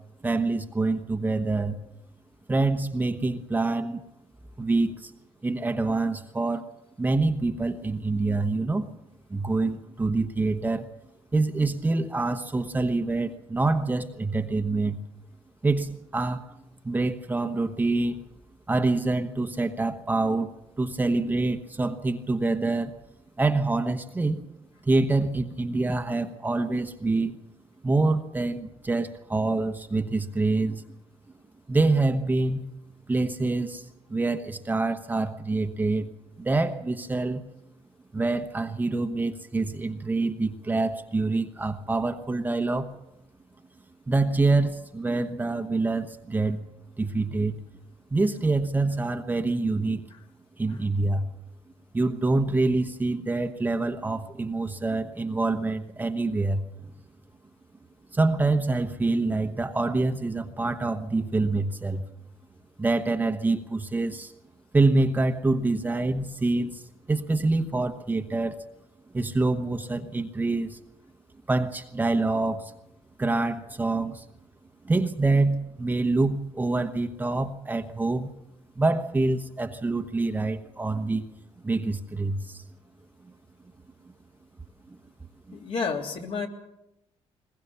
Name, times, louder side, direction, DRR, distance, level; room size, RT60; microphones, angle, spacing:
voice 1, 0.2-1.8 2.5-4.0 4.6-5.1 5.4-6.7 7.0-8.9 9.3-10.9 11.3-15.0 15.6-16.5 16.8-18.2 18.7-22.9 23.4-24.4 24.8-27.4 27.8-30.8 31.7-32.7 33.1-36.1 36.4-37.4 38.1-42.9 44.1-46.6 47.0-47.6 48.1-50.0 50.6-51.3 51.9-56.9 58.1-62.0 62.8-64.3 64.7-66.8 67.1-68.6 69.1-70.8 71.5-72.7 73.2-74.3 74.8-78.3 78.8-81.3 81.6-82.6 84.9-85.0 85.5-85.6, right 3 dB, 15° right, 6 dB, 1.1 m, -26 dB
voice 2, 85.5-86.5, left 5 dB, 55° left, 2 dB, 3.2 m, -31 dB
21.5 x 21.0 x 7.0 m, 0.86 s
cardioid pair, 145°, 11 cm